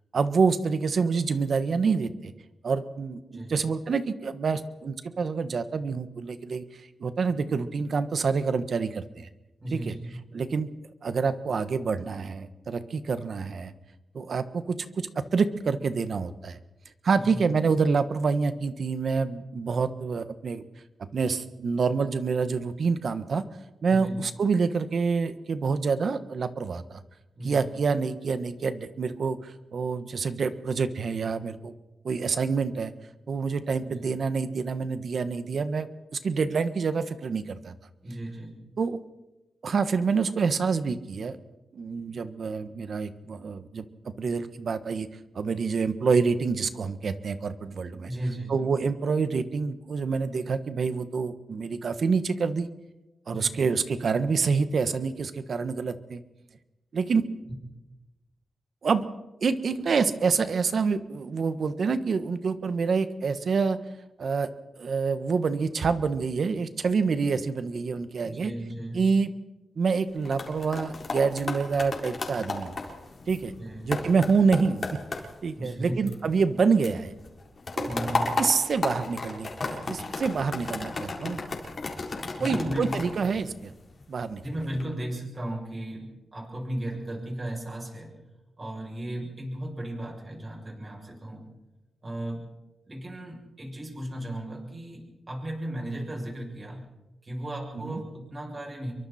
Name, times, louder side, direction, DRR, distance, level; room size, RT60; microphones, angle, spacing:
voice 1, 0.1-2.3 2.6-6.6 7.0-9.3 9.7-9.9 10.3-10.7 11.0-13.7 14.1-16.6 17.0-20.6 21.1-23.4 23.8-27.0 27.4-31.7 32.0-32.9 33.3-37.7 38.8-39.0 39.6-41.4 41.7-43.8 44.2-45.1 45.3-48.1 48.5-52.7 53.3-56.2 56.9-57.3 58.8-59.0 59.4-63.8 64.2-64.5 64.8-68.5 68.9-69.3 69.8-72.8 73.3-73.5 73.9-75.0 75.4-77.1 77.8-77.9 78.4-81.4 82.4-83.7 84.1-84.4 97.8-98.0, right 5 dB, 65° right, 11 dB, 1.4 m, -27 dB
voice 2, 3.3-3.6 9.6-10.2 17.1-17.4 23.9-24.1 27.4-27.7 33.8-34.0 38.0-38.7 48.0-48.6 53.3-53.6 57.7-57.8 68.2-69.1 73.6-73.9 75.6-76.0 77.8-78.4 82.4-83.0 84.4-88.2 88.6-91.5 92.0-92.5 92.9-96.8 97.2-98.9, right 1 dB, 35° right, 1 dB, 7.6 m, -35 dB
sound 1, 70.1-76.6 76.8-84.0 84.5-84.8, left 3 dB, 50° left, 4.2 m, -34 dB
27.5 x 23.5 x 4.4 m, 1.0 s
cardioid pair, 75°, 0 cm